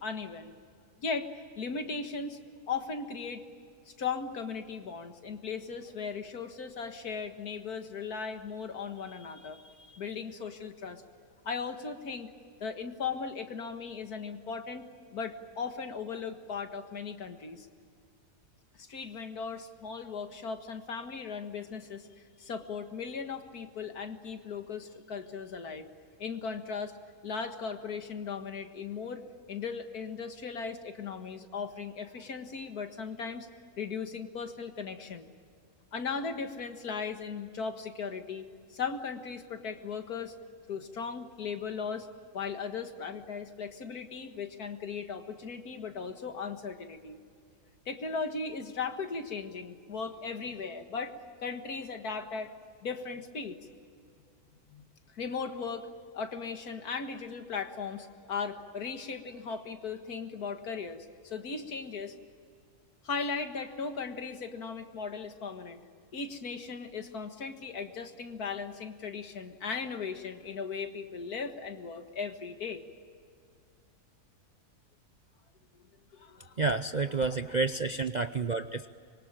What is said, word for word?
uneven. Yet, limitations often create strong community bonds in places where resources are shared, neighbors rely more on one another, building social trust. I also think the informal economy is an important but often overlooked part of many countries. Street vendors, small workshops, and family run businesses support millions of people and keep local st- cultures alive. In contrast, large corporations dominate in more indu- industrialized economies, offering efficiency but sometimes reducing personal connection. Another difference lies in job security. Some countries protect workers through strong labor laws, while others prioritize flexibility, which can create opportunity but also uncertainty. Technology is rapidly changing work everywhere, but countries adapt at different speeds. Remote work, automation, and digital platforms are reshaping how people think about careers. So, these changes highlight that no country's economic model is permanent. Each nation is constantly adjusting, balancing tradition and innovation in a way people live and work every day. Yeah, so it was a great session talking about different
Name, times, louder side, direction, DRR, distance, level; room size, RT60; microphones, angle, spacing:
voice 1, 0.0-0.5 1.0-1.3 1.6-2.4 2.7-3.4 3.9-11.0 11.4-12.3 12.6-14.9 15.1-17.7 18.8-25.9 26.2-26.9 27.2-29.2 29.5-33.5 33.8-35.3 35.9-40.3 40.7-42.1 42.3-47.2 47.9-52.5 52.8-53.6 54.7-54.8 55.1-55.9 56.1-62.1 63.0-65.8 66.1-72.8 76.1-76.6 77.3-77.5, left 5 dB, 75° left, 7 dB, 2.2 m, -37 dB
voice 2, 76.6-78.9, right 4 dB, 45° right, 9 dB, 0.5 m, -30 dB
25.5 x 23.5 x 8.9 m, 2.3 s
omnidirectional pair, 1.6 m